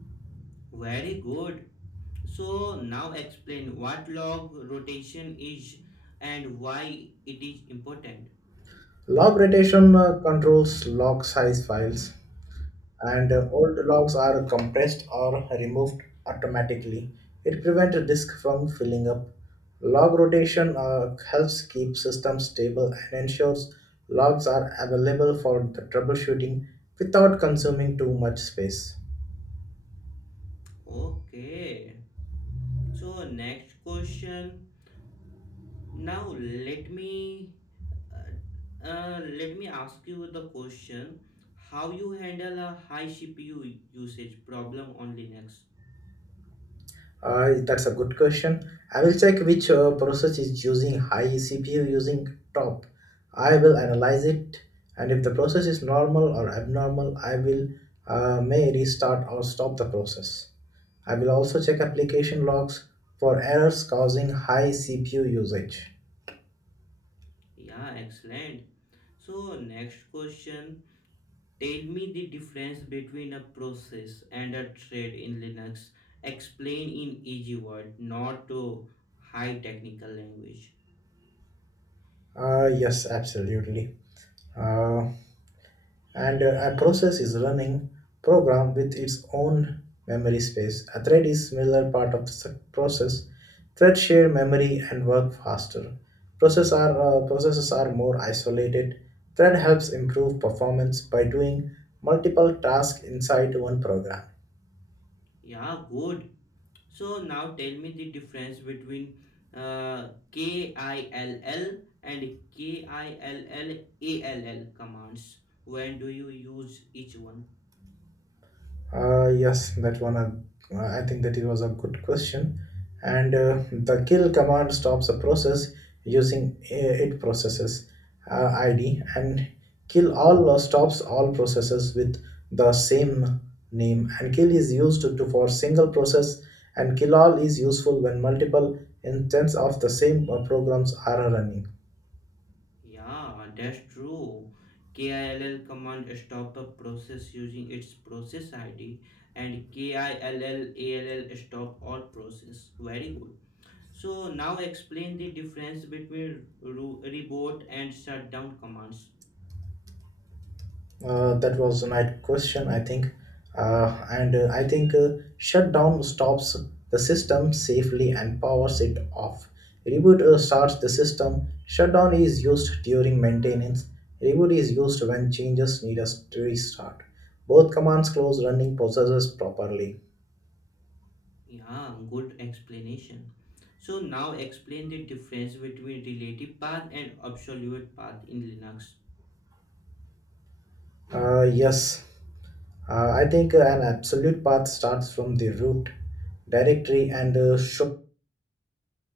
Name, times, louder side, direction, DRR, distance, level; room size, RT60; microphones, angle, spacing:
voice 1, 0.7-1.6 2.2-8.2 30.9-32.0 32.9-34.6 35.9-37.5 38.1-38.4 38.8-41.1 41.6-45.6 67.6-68.6 69.2-70.7 71.6-78.8 79.2-80.7 105.4-106.2 106.9-111.7 112.0-115.3 115.7-117.4 142.8-153.3 153.6-159.1 181.5-183.3 183.8-188.9, left 1 dB, 50° left, -2 dB, 1.8 m, -36 dB
voice 2, 9.1-12.1 13.0-15.9 16.3-17.0 17.4-19.2 19.8-23.6 24.1-26.6 27.0-28.9 32.4-33.0 47.2-48.6 48.9-52.2 52.5-52.7 53.3-54.4 55.0-57.6 58.1-60.4 61.1-62.8 63.2-65.9 82.4-83.8 84.5-85.1 86.1-87.8 88.2-89.7 90.1-93.2 93.8-95.9 96.4-98.9 99.4-101.6 102.0-104.2 118.9-120.4 120.7-122.5 123.0-125.7 126.1-127.8 128.3-129.5 129.9-132.1 132.5-133.3 133.7-136.3 136.7-138.8 139.0-141.6 161.0-163.1 163.5-165.1 165.4-166.6 166.9-169.3 169.9-171.4 171.7-173.7 174.2-176.9 177.5-179.9 191.1-192.0 192.9-195.8 196.5-197.8, right 1 dB, 20° right, 5 dB, 1.1 m, -22 dB
7.5 x 3.0 x 5.6 m, 0.34 s
head